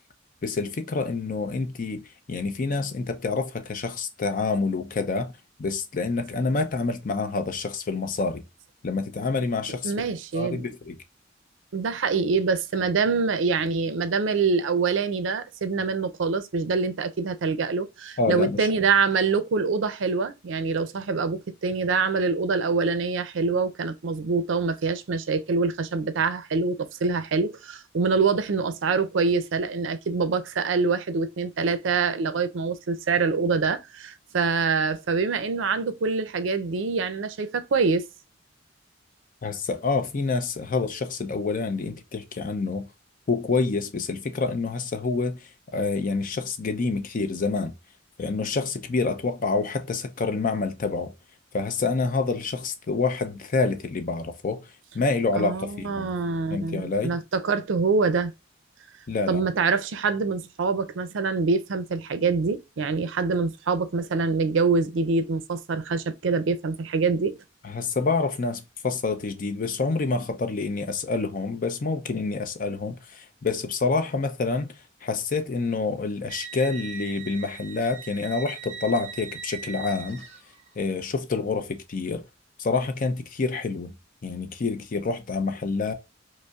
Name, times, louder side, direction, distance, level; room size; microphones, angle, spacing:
voice 1, 0.4-5.3 5.6-8.4 8.8-9.9 10.3-11.0 18.2-18.7 39.4-42.9 43.3-47.7 48.2-51.1 51.5-54.7 54.9-56.1 56.5-57.2 59.1-59.4 67.6-74.7 75.0-80.2 80.8-82.2 82.6-83.9 84.2-85.9, left 4 dB, 45° left, 0.5 m, -27 dB
voice 2, 9.8-10.7 11.7-38.0 55.3-58.3 59.3-67.3, right 4 dB, 70° right, 0.5 m, -25 dB
sound 1, 76.3-80.8, right 6 dB, 35° right, 0.8 m, -40 dB
5.1 x 2.0 x 2.3 m
head